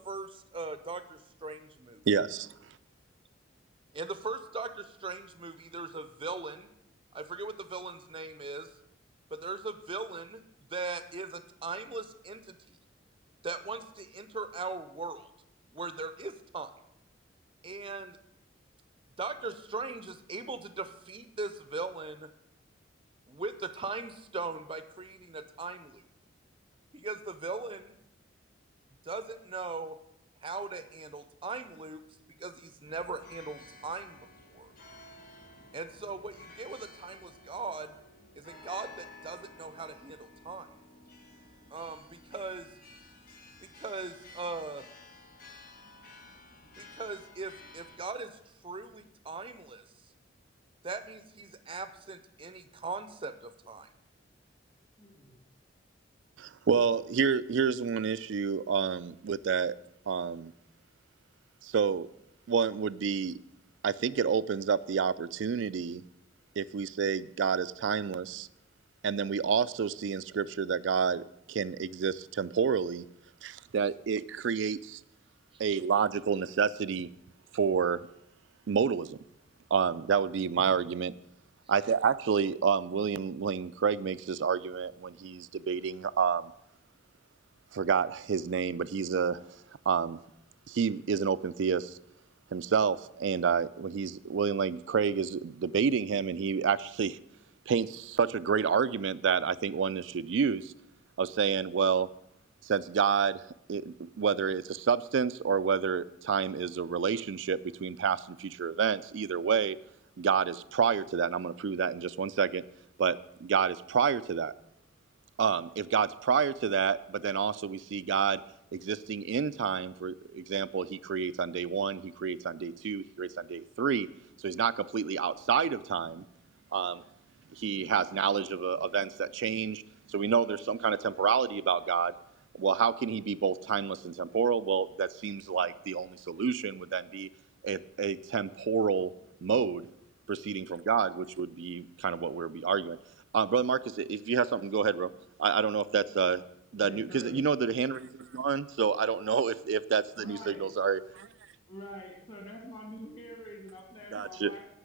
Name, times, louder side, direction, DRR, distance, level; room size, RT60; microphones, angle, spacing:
voice 1, 0.0-2.0 3.9-6.7 7.1-8.7 9.3-10.4 10.7-12.6 13.4-15.3 15.7-16.7 17.6-18.2 19.2-22.3 23.3-26.0 26.9-28.0 29.0-30.0 30.4-32.0 32.4-34.7 35.7-37.9 38.4-40.7 41.7-42.7 43.6-44.8 46.8-49.9 50.8-53.9 75.5-75.6, right 3 dB, 25° right, 11 dB, 0.6 m, -39 dB
voice 2, 2.1-2.5 56.4-59.8 60.1-60.5 61.6-62.1 62.5-63.4 63.8-66.0 66.6-68.5 69.0-73.0 73.4-75.0 75.6-77.1 77.5-78.0 78.7-79.2 79.7-81.1 81.7-86.5 87.7-89.4 89.9-90.2 90.7-92.0 92.5-97.2 97.7-100.7 101.2-102.1 102.7-109.8 110.2-112.6 113.0-114.5 115.4-118.4 118.7-124.1 124.4-126.2 126.7-127.0 127.6-129.8 130.1-132.1 132.6-137.3 137.6-139.1 139.4-139.9 140.3-143.0 143.3-145.1 145.4-146.4 146.7-151.3 154.1-154.5, right 6 dB, 75° right, 17 dB, 0.4 m, -29 dB
sound 1, 32.9-48.0, left 2 dB, 45° left, 1.3 m, -53 dB
voice 3, 55.0-55.4 146.8-147.4 150.2-150.6 151.7-154.6, equal, 25° left, -1 dB, 2.7 m, -46 dB
9.7 x 5.6 x 8.2 m, 0.79 s
head